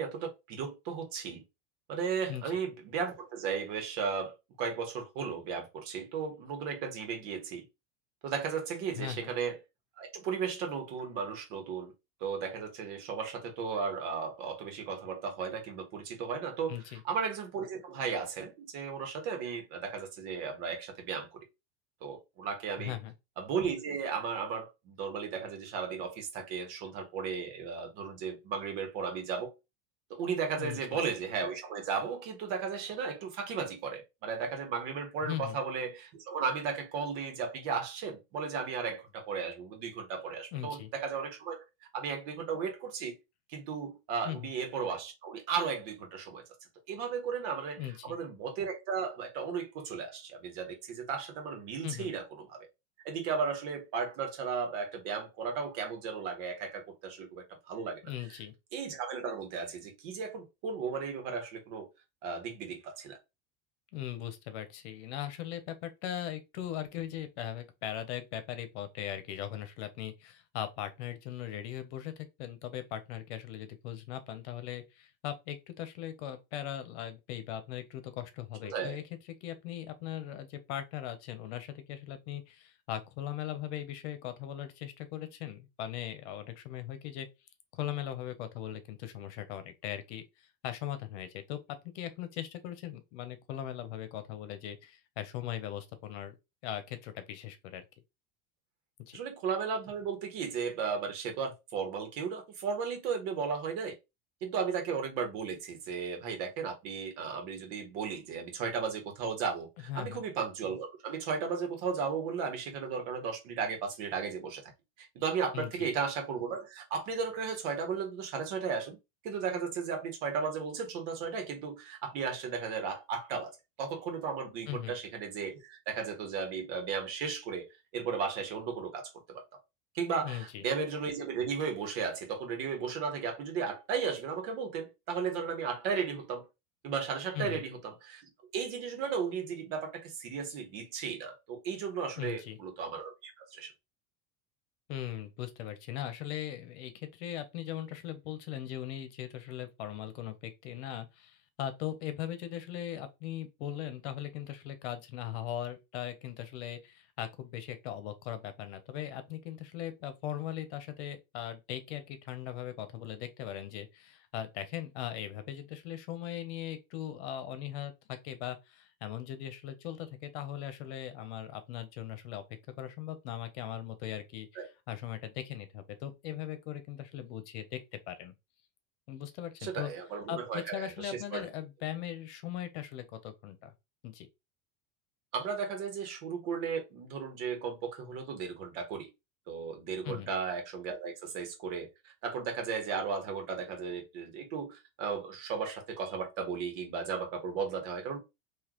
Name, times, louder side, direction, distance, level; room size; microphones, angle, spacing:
voice 1, 0.0-1.4 1.9-7.6 8.2-9.6 10.0-11.9 12.2-21.4 22.0-23.0 23.4-29.5 30.1-41.6 41.9-43.2 43.5-46.4 46.9-52.7 53.0-58.0 58.3-58.4 58.7-61.9 62.2-63.2 78.6-79.0 99.1-103.9 104.4-114.7 115.0-119.0 119.2-123.5 123.8-127.7 127.9-129.1 129.9-136.5 136.8-143.7 174.5-174.7 179.6-181.4 185.3-189.1 189.5-198.2, right 6 dB, 60° right, 1.5 m, -35 dB
voice 2, 8.9-9.3 16.7-17.0 22.8-23.1 30.6-31.0 35.2-35.6 40.5-40.9 44.2-44.5 47.8-48.2 51.8-52.1 58.0-58.5 63.9-72.1 72.4-79.0 79.4-87.3 87.7-90.2 90.6-91.6 91.9-96.4 96.6-97.8 99.1-99.2 109.9-110.2 115.5-115.9 124.7-124.9 130.2-130.6 137.3-137.6 142.2-142.6 144.9-172.4 172.8-174.6 174.9-177.8 178.1-178.3 179.1-179.9 180.3-183.7 184.0-184.3 190.0-190.3, left 11 dB, 70° left, 1.0 m, -39 dB
3.9 x 2.9 x 3.1 m
supercardioid pair, 155°, 35 cm